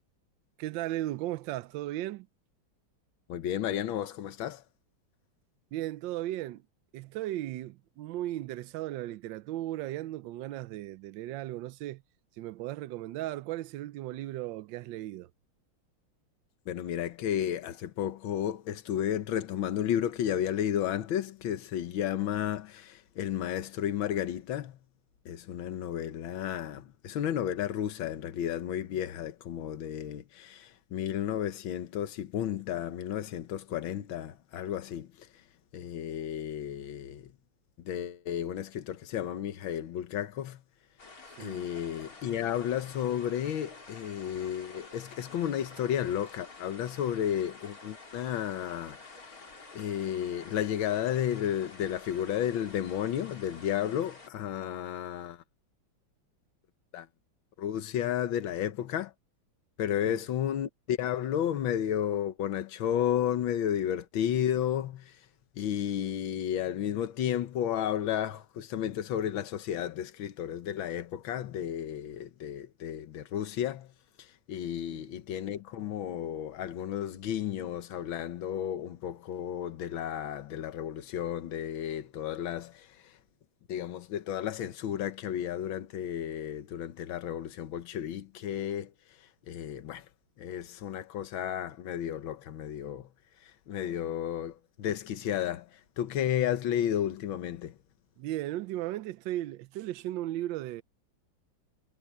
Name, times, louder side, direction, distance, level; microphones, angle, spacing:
voice 1, 0.6-2.3 5.7-6.7 6.9-12.0 12.4-15.3 41.3-41.6 60.0-60.2 74.9-75.0 98.2-100.8, right 14 dB, 75° right, 1.3 m, -36 dB
voice 2, 3.3-4.6 16.7-24.8 25.3-35.3 35.7-37.3 37.8-40.6 41.4-49.4 49.7-55.4 56.9-57.1 57.6-59.1 59.8-65.2 65.6-73.9 74.2-83.2 83.7-88.9 89.5-90.1 90.4-93.1 93.4-97.8, left 10 dB, 80° left, 1.8 m, -32 dB
sound 1, 41.0-54.3, left 3 dB, 45° left, 3.5 m, -50 dB
omnidirectional pair, 2.2 m